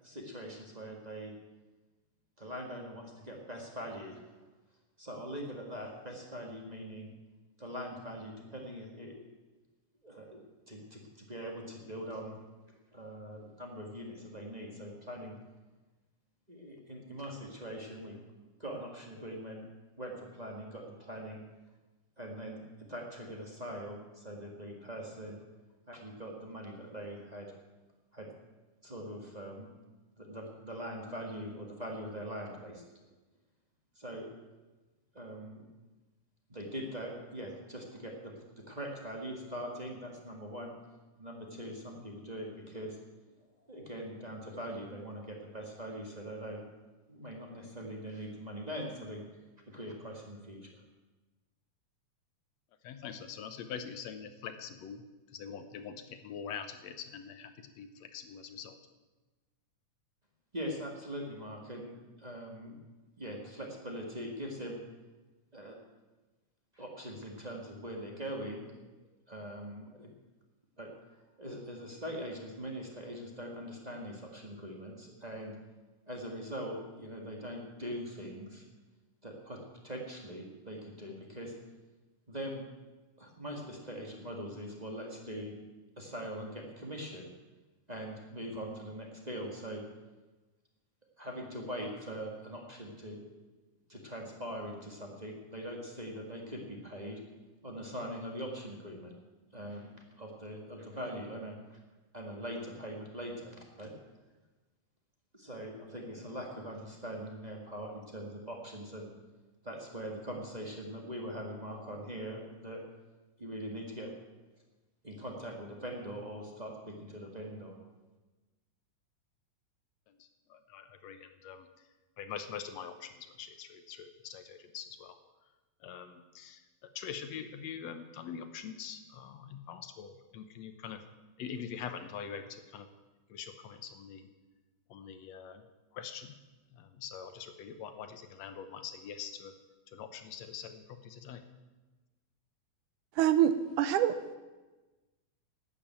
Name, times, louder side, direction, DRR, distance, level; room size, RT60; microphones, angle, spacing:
voice 1, 0.0-1.3 2.4-4.5 5.0-7.1 7.6-9.2 10.0-12.3 12.9-15.3 16.5-19.6 20.0-21.4 22.2-25.4 25.9-27.5 28.1-28.3 28.8-29.7 30.2-33.1 33.9-34.3 35.1-35.6 36.5-40.7 41.2-43.0 43.6-46.6 47.1-49.2 49.7-50.8 60.5-62.8 63.2-64.8 65.5-65.8 66.7-68.7 69.3-70.1 70.8-75.5 76.1-78.6 79.2-81.5 82.3-82.6 83.2-85.5 86.0-87.3 87.9-89.8 91.2-93.2 93.9-97.2 97.6-99.1 99.5-101.8 102.1-103.9 105.3-109.1 109.6-112.8 113.4-114.1 115.0-117.8, equal, 20° right, 0 dB, 1.4 m, -42 dB
voice 2, 52.8-55.0 55.3-58.8 120.1-121.7 122.2-125.2 125.8-126.6 127.0-131.0 131.4-132.9 133.3-134.3 134.9-135.6 135.9-136.4 136.7-139.5 139.9-141.4, left 7 dB, 70° left, 9 dB, 1.9 m, -44 dB
voice 3, 143.2-144.4, right 10 dB, 85° right, 12 dB, 2.3 m, -26 dB
12.5 x 9.2 x 8.8 m, 1.2 s
omnidirectional pair, 3.5 m